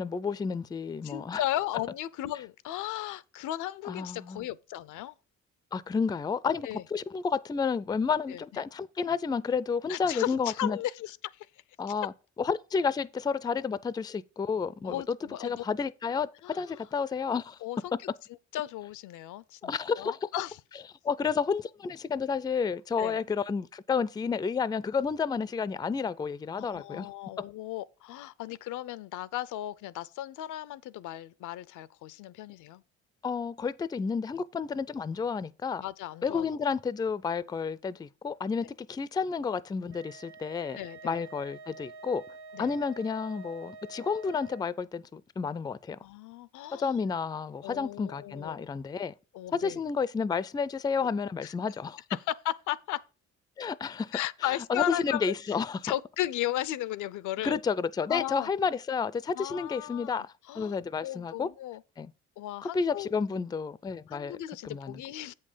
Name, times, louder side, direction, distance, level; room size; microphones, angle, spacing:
voice 1, 0.0-1.4 3.9-4.4 5.7-10.8 11.8-12.1 12.4-15.2 15.4-17.6 19.6-20.3 21.0-27.1 33.2-35.8 36.2-40.8 41.0-42.2 42.6-46.0 46.7-49.1 49.5-52.0 53.6-54.2 54.4-55.9 57.4-61.5 62.0-62.1 62.6-64.4 64.6-65.0, left 5 dB, 15° left, 0.3 m, -31 dB
voice 2, 1.0-5.1 6.6-6.8 8.3-8.6 9.9-11.5 14.8-15.6 16.4-16.8 17.6-18.0 18.5-20.6 23.0-23.2 26.6-32.8 35.8-36.5 40.8-41.2 42.5-42.7 46.0-46.9 47.6-48.6 49.3-49.8 51.4-51.5 52.1-53.0 54.1-55.3 55.8-57.6 58.1-58.5 59.3-61.8 62.4-63.1 64.1-65.3, left 14 dB, 80° left, 0.5 m, -36 dB
Wind instrument woodwind instrument, 39.9-44.7, right 4 dB, 65° right, 1.0 m, -48 dB
8.0 x 5.5 x 5.0 m
cardioid pair, 90°, 30 cm